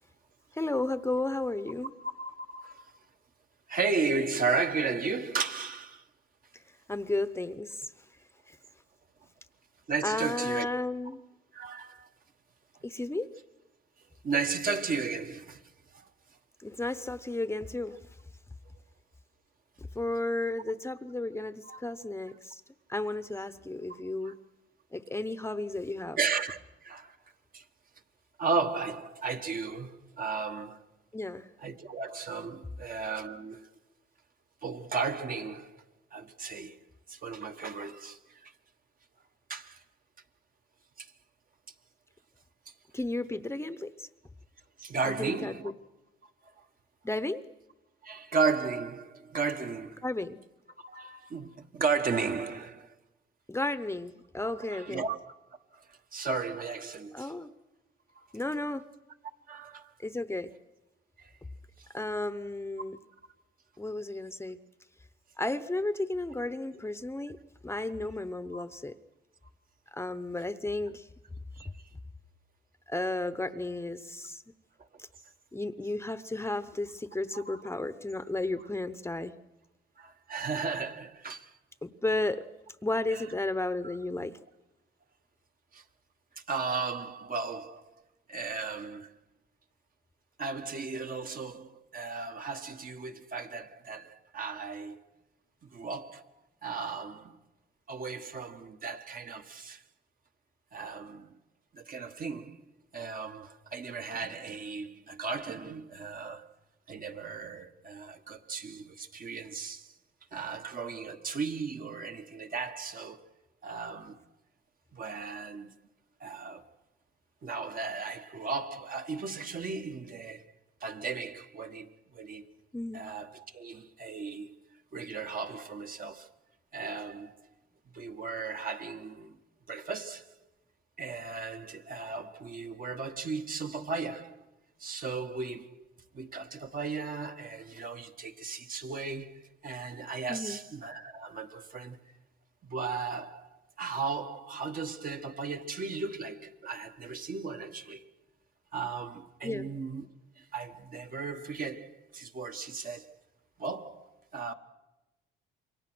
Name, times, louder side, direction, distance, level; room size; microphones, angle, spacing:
voice 1, 0.5-1.9 6.5-6.6 6.9-7.9 8.5-8.6 10.0-11.2 12.8-13.3 16.6-18.0 19.8-22.6 22.9-24.4 24.9-26.2 31.1-31.5 42.9-44.1 45.0-45.7 47.0-47.4 50.0-50.4 53.5-55.1 57.1-57.5 58.3-58.8 60.0-60.5 61.9-63.0 63.8-64.6 65.4-69.0 69.9-71.1 72.9-74.4 75.0-75.1 75.5-79.3 81.8-82.4 82.8-84.4 122.7-123.1 140.3-140.6 149.4-149.7, left 2 dB, 10° left, 0.9 m, -33 dB
voice 2, 2.0-2.9 3.7-6.0 9.9-10.7 11.5-12.1 14.2-15.6 15.9-16.1 21.6-21.8 23.9-24.3 26.2-27.2 27.5-27.6 28.4-30.8 31.6-33.7 34.6-35.8 36.1-36.8 37.1-38.5 39.5-39.8 41.0-41.1 44.8-45.7 46.6-46.7 48.0-50.0 50.8-52.9 54.7-55.2 55.7-57.3 58.1-58.3 59.5-59.9 61.2-61.3 68.5-68.6 71.5-71.7 77.3-77.6 80.0-81.5 83.1-83.2 83.8-84.0 85.7-85.8 86.5-87.9 88.3-89.1 90.4-95.0 95.7-96.3 96.6-97.4 97.9-99.8 100.7-101.3 101.7-102.6 102.9-106.5 106.9-109.9 110.3-113.2 113.6-114.2 114.9-115.8 116.2-116.7 117.4-120.5 120.8-122.4 122.9-124.5 124.9-126.3 126.7-127.4 127.9-129.4 129.7-130.3 131.0-134.4 134.8-135.8 136.1-142.0 142.6-148.0 148.7-150.1 150.4-153.2 153.6-154.5, right 4 dB, 45° right, 1.5 m, -35 dB
28.0 x 23.0 x 6.2 m
cardioid pair, 90°, 20 cm